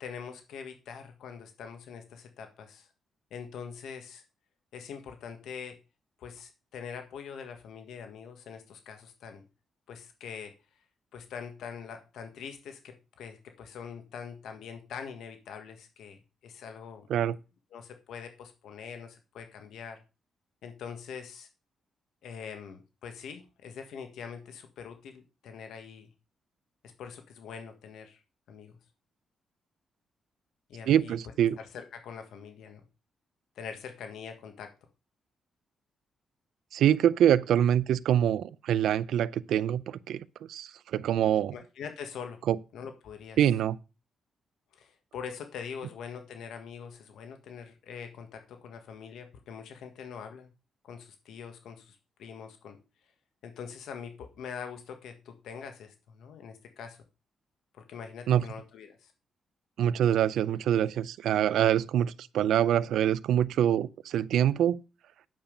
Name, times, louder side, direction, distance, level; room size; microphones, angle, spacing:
voice 1, 0.0-2.9 3.3-4.2 4.7-5.8 6.2-9.4 9.9-10.5 11.1-17.1 17.7-20.0 20.6-21.5 22.2-26.1 27.0-28.2 28.5-28.8 30.7-31.1 31.6-32.8 33.5-34.7 41.5-42.4 42.7-43.4 44.7-50.5 50.8-52.8 53.4-57.0 57.7-59.1, left 7 dB, 80° left, 1.7 m, -43 dB
voice 2, 30.9-31.6 36.7-41.5 42.5-42.6 43.4-43.8 58.3-58.4 59.8-64.8, right 10 dB, 85° right, 0.5 m, -25 dB
9.6 x 7.1 x 5.3 m
cardioid pair, 160°, 0 cm